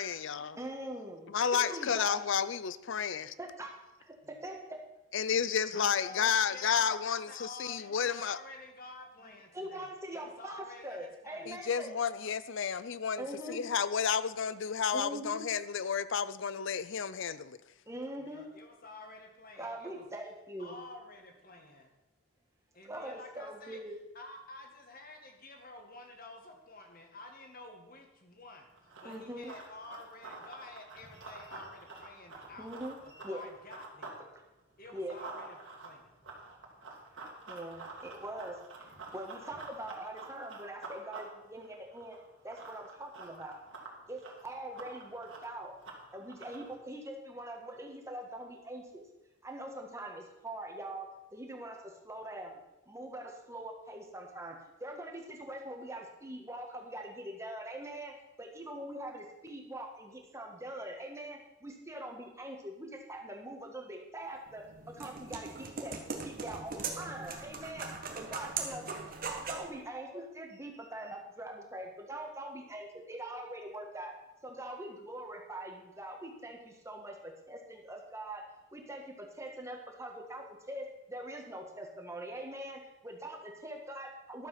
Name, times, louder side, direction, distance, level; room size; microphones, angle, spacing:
voice 1, 0.0-0.6 1.3-3.3 5.1-8.4 11.5-17.6, left 7 dB, 60° left, 0.5 m, -31 dB
voice 2, 0.6-2.2 3.4-3.7 4.0-4.1 4.4-4.8 9.2-11.9 13.2-13.6 14.9-15.4 17.9-18.5 19.5-20.8 22.8-24.0 29.0-29.5 31.2-31.5 32.6-33.5 34.9-35.2 37.4-38.6 39.1-42.2 42.4-43.6 44.1-45.7 46.1-49.1 49.4-52.6 52.9-58.1 58.4-64.6 64.9-67.9 68.1-68.8 69.4-74.1 74.4-78.4 78.7-84.5, right 1 dB, 15° right, 1.5 m, -43 dB
voice 3, 5.7-9.9 10.1-11.5 18.2-20.0 20.6-21.9 22.7-23.8 24.1-28.7 29.0-32.7 33.2-34.2 34.8-36.1, left 2 dB, 40° left, 1.7 m, -50 dB
Run, 28.7-34.2 34.5-46.8, right 3 dB, 60° right, 2.4 m, -49 dB
sound 1, 64.5-69.7, right 4 dB, 40° right, 1.3 m, -40 dB
12.0 x 7.5 x 5.8 m
head